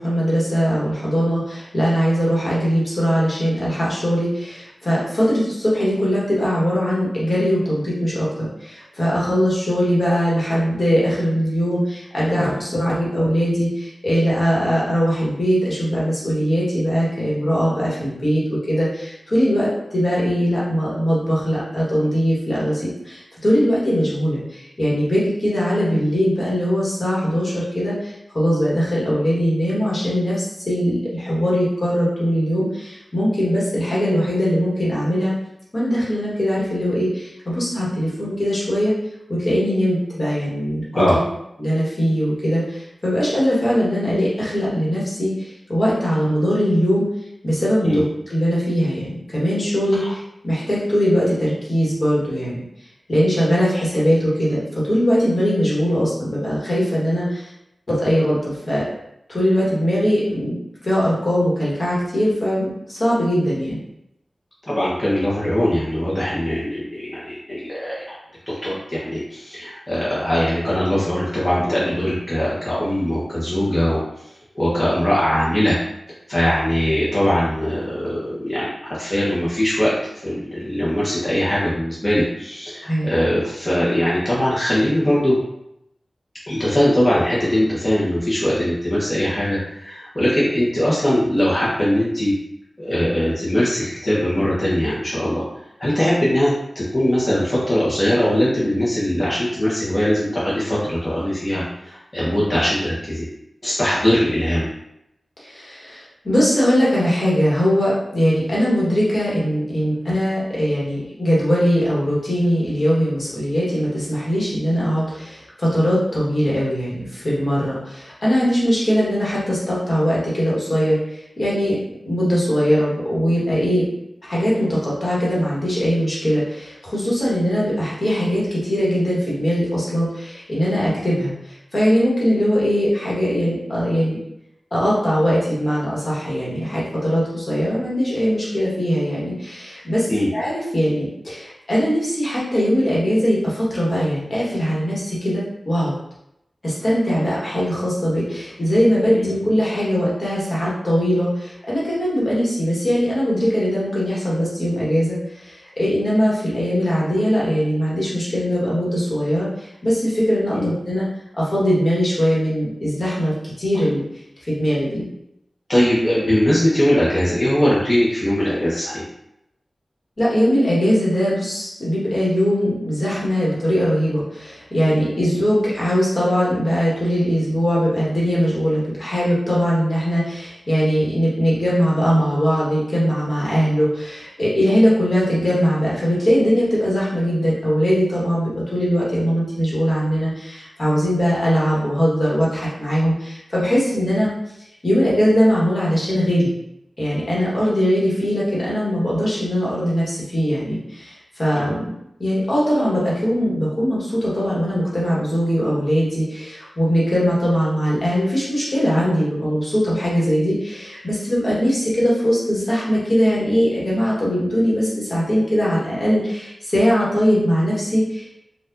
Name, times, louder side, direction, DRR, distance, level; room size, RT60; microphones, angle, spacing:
voice 1, 0.0-18.4 18.7-35.3 35.7-38.9 39.3-41.2 41.6-47.1 47.4-52.6 53.1-57.5 57.9-58.9 59.3-60.6 60.8-63.8 82.8-83.1 105.4-121.8 122.0-123.8 124.3-134.2 134.7-145.9 146.6-161.1 161.3-164.0 164.4-165.0 170.2-194.3 194.8-196.5 197.0-201.9 202.2-218.4, equal, 50° left, -7 dB, 1.5 m, -20 dB
voice 2, 64.7-68.1 68.6-74.0 74.5-75.7 76.3-85.4 86.5-92.3 92.8-95.4 95.8-103.3 103.6-104.7 140.1-140.3 160.5-160.7 165.7-169.0 201.5-201.7, equal, 25° left, -8 dB, 1.1 m, -21 dB
4.4 x 2.6 x 2.7 m, 0.82 s
wide cardioid pair, 60°, 0 cm